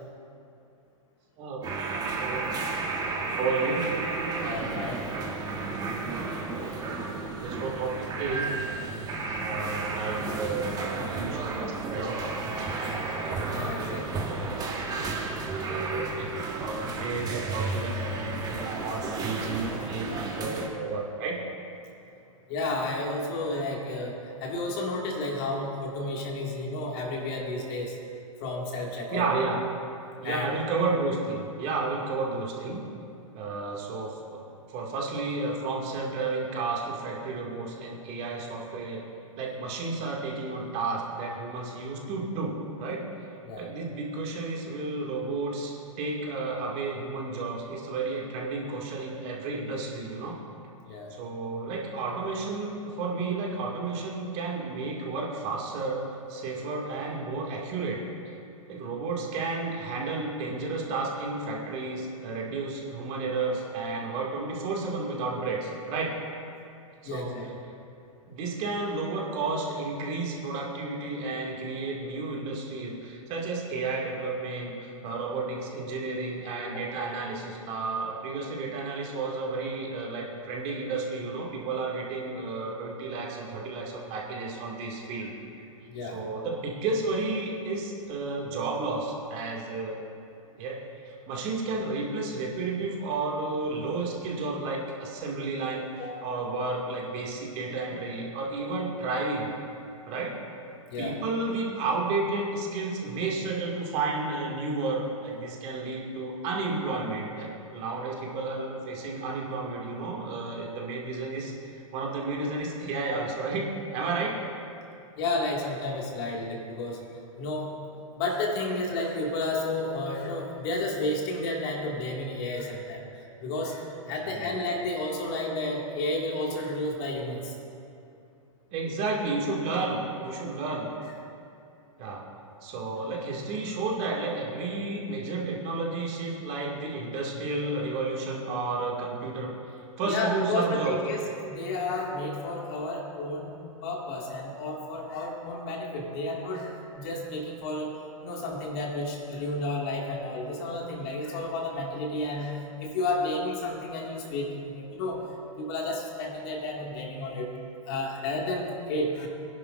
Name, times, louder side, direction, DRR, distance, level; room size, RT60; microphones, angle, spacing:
sound 1, 1.6-20.7, right 3 dB, 20° right, 1.6 m, -32 dB
voice 1, 3.4-3.9 6.5-6.7 7.4-8.4 9.4-12.2 12.4-12.6 15.6-16.3 16.6-21.4 29.1-29.6 30.2-32.9 33.3-34.4 34.7-39.0 39.4-43.0 43.6-50.4 51.1-58.0 58.7-66.2 67.0-67.5 68.3-85.3 86.0-90.0 90.5-90.8 91.0-99.5 100.1-100.3 101.0-111.5 111.9-113.6 113.9-114.4 124.0-124.6 128.7-130.9 132.0-132.2 132.6-139.5 140.0-141.0, right 3 dB, 35° right, -1 dB, 2.2 m, -32 dB
voice 2, 4.4-5.1 11.9-12.1 13.5-14.2 22.5-28.0 28.4-29.2 30.2-30.5 43.5-43.7 50.9-51.2 67.0-67.5 76.6-76.8 85.9-86.3 96.0-96.3 100.9-101.2 115.2-117.0 117.4-117.7 118.2-123.0 123.4-127.5 140.1-147.9 148.2-155.2 155.5-157.5 157.9-159.3, left 2 dB, 45° left, -1 dB, 2.1 m, -32 dB
21.5 x 11.0 x 2.6 m, 2.6 s
hypercardioid pair, 115°, 18 cm